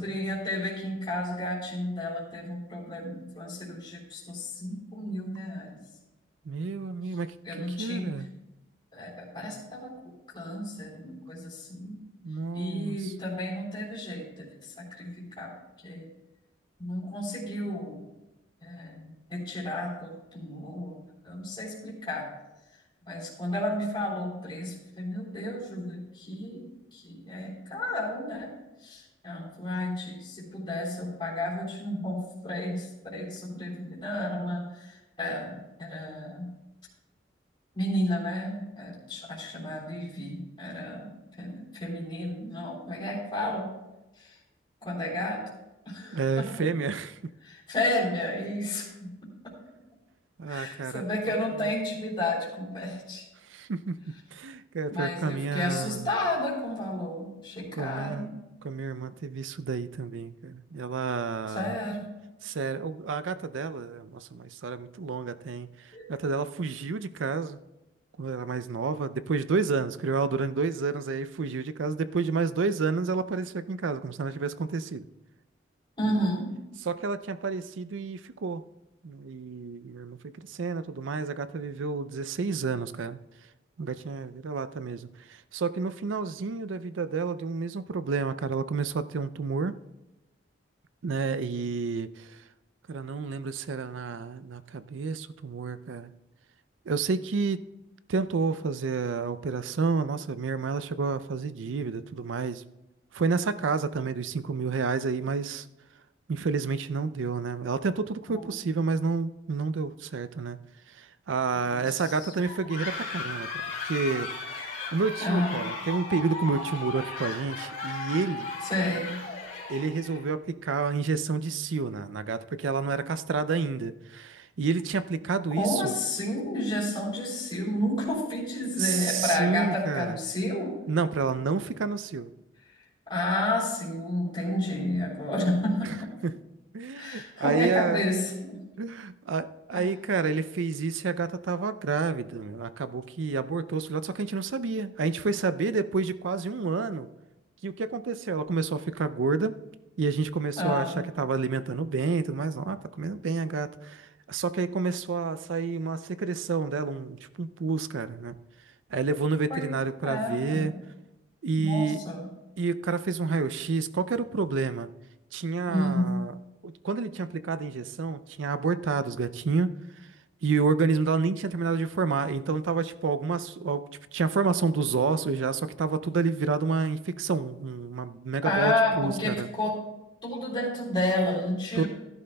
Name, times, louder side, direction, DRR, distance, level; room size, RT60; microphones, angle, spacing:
voice 1, 0.0-5.8 7.4-8.1 8.9-9.9 10.3-12.0 12.5-14.5 14.8-15.5 15.8-16.1 16.8-18.0 18.6-21.0 21.2-22.3 23.1-28.5 28.8-36.5 37.7-41.1 41.4-43.7 44.8-45.4 45.9-46.5 47.4-49.1 49.4-49.5 50.5-53.2 54.9-58.3 61.5-62.1 65.9-66.1 76.0-76.5 108.3-108.5 111.7-111.8 112.2-112.3 115.2-115.7 118.7-119.2 125.6-130.7 133.1-135.9 136.9-138.6 139.7-139.8 150.6-151.0 159.5-159.6 160.0-160.7 161.6-162.3 165.7-166.1 178.4-179.8 180.2-181.9, left 1 dB, 25° left, -5 dB, 3.4 m, -31 dB
voice 2, 6.5-7.3 7.7-8.3 12.2-13.1 46.1-47.2 50.4-51.0 53.5-54.0 54.3-56.1 57.7-58.3 58.6-61.7 62.4-65.7 66.1-67.6 68.2-75.1 76.8-78.6 79.0-83.2 83.8-85.1 85.5-89.7 91.0-92.3 92.9-96.1 96.9-97.6 98.1-102.6 103.1-105.7 106.3-110.6 111.0-114.4 114.9-118.5 119.7-125.9 128.7-130.2 130.9-132.3 135.8-135.9 136.2-136.3 136.7-138.1 138.8-147.1 147.6-149.5 150.0-158.4 158.9-160.7 161.4-162.0 162.6-164.9 165.3-166.3 166.6-169.7 170.4-173.8 174.1-179.5 181.8-181.9, right 4 dB, 90° right, 14 dB, 0.5 m, -29 dB
sound 1, 112.4-120.2, left 3 dB, 45° left, 3.3 m, -36 dB
16.5 x 11.0 x 2.3 m, 0.98 s
head